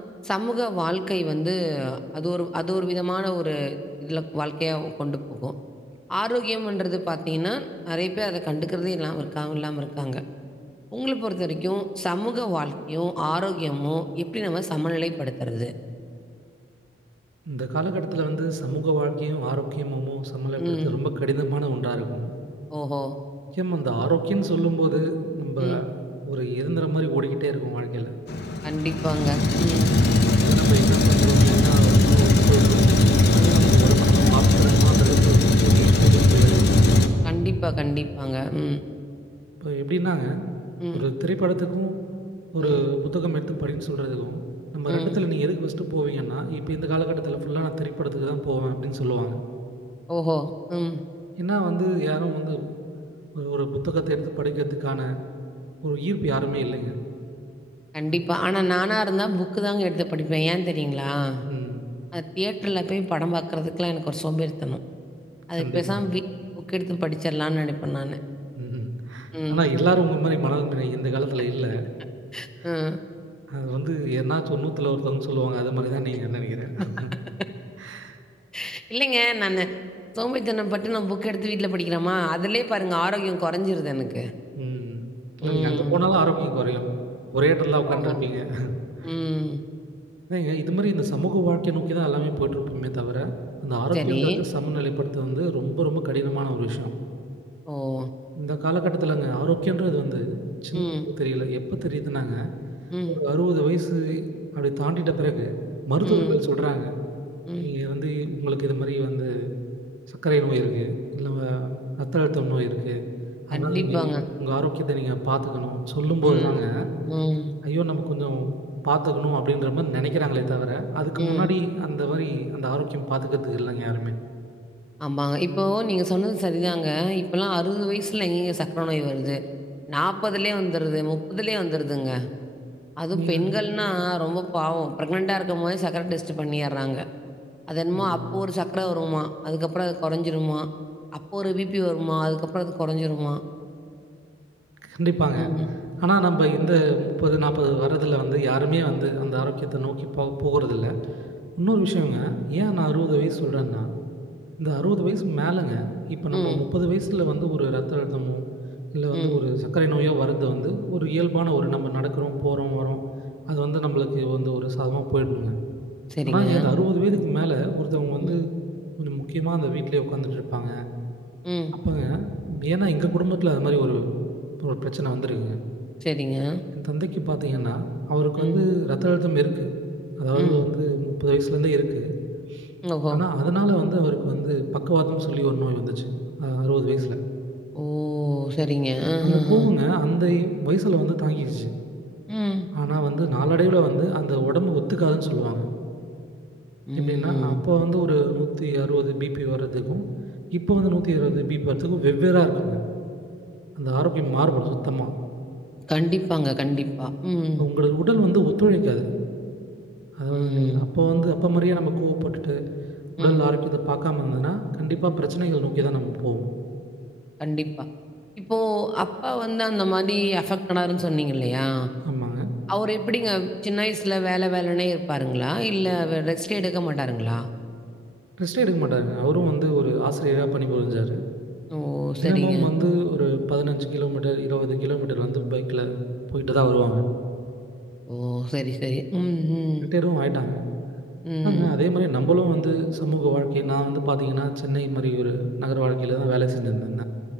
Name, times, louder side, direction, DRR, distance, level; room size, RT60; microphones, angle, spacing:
voice 1, 0.2-5.5 6.1-10.2 10.9-15.7 20.6-21.0 22.7-23.2 25.6-25.8 28.6-29.9 33.4-33.7 37.2-38.8 40.8-41.1 42.6-42.9 44.9-45.2 50.1-51.0 57.9-61.4 62.1-64.8 65.5-66.2 66.6-68.2 69.3-69.7 72.3-73.0 76.8-77.2 78.5-79.7 80.1-84.3 85.4-86.0 87.9-88.3 89.0-89.6 93.9-94.4 97.7-98.1 100.7-101.1 102.9-103.2 106.0-106.4 107.5-107.7 113.5-114.3 116.2-116.6 117.1-117.5 121.2-121.5 125.0-129.4 129.9-132.3 133.0-137.1 137.7-140.7 141.1-143.4 145.3-145.7 156.3-156.7 159.1-159.5 166.1-166.7 168.2-168.4 171.4-171.8 176.0-176.6 178.4-178.6 180.3-180.7 182.8-183.2 187.7-189.7 192.3-192.7 196.9-197.6 205.9-207.7 210.3-210.9 213.2-213.4 217.4-217.9 218.4-221.9 222.7-227.5 231.7-232.7 238.1-239.9 241.2-241.8, equal, 5° left, 9 dB, 0.5 m, -26 dB
voice 2, 17.5-22.3 23.6-26.0 26.2-28.2 30.4-36.8 39.6-40.4 40.9-42.0 42.5-44.4 44.7-49.4 51.4-52.8 53.3-55.2 55.8-56.9 58.1-58.2 61.5-61.8 65.6-66.0 68.6-71.9 73.5-77.1 77.9-78.2 84.6-85.1 85.4-87.0 87.3-88.7 90.3-93.3 93.6-96.9 98.4-102.5 103.2-104.3 104.6-105.5 105.9-106.9 107.6-109.5 110.2-113.0 113.5-116.9 117.6-118.5 118.8-124.1 133.1-133.5 137.9-138.3 145.0-145.5 146.0-151.0 151.6-153.9 154.6-158.4 158.9-163.0 163.5-165.6 166.3-168.6 169.0-170.9 171.8-174.3 174.6-175.6 176.8-179.7 180.2-182.1 183.1-187.2 189.2-191.8 192.7-195.7 196.9-200.0 200.5-202.8 203.8-205.1 207.6-209.1 210.2-212.6 213.2-216.5 222.0-222.5 228.4-231.2 232.2-236.0 236.3-237.1 239.9-240.6 241.4-247.0, right 2 dB, 75° right, 9 dB, 0.8 m, -24 dB
Truck, 28.3-37.1, left 2 dB, 60° left, 0.8 m, -17 dB
11.0 x 11.0 x 9.2 m, 2.5 s
head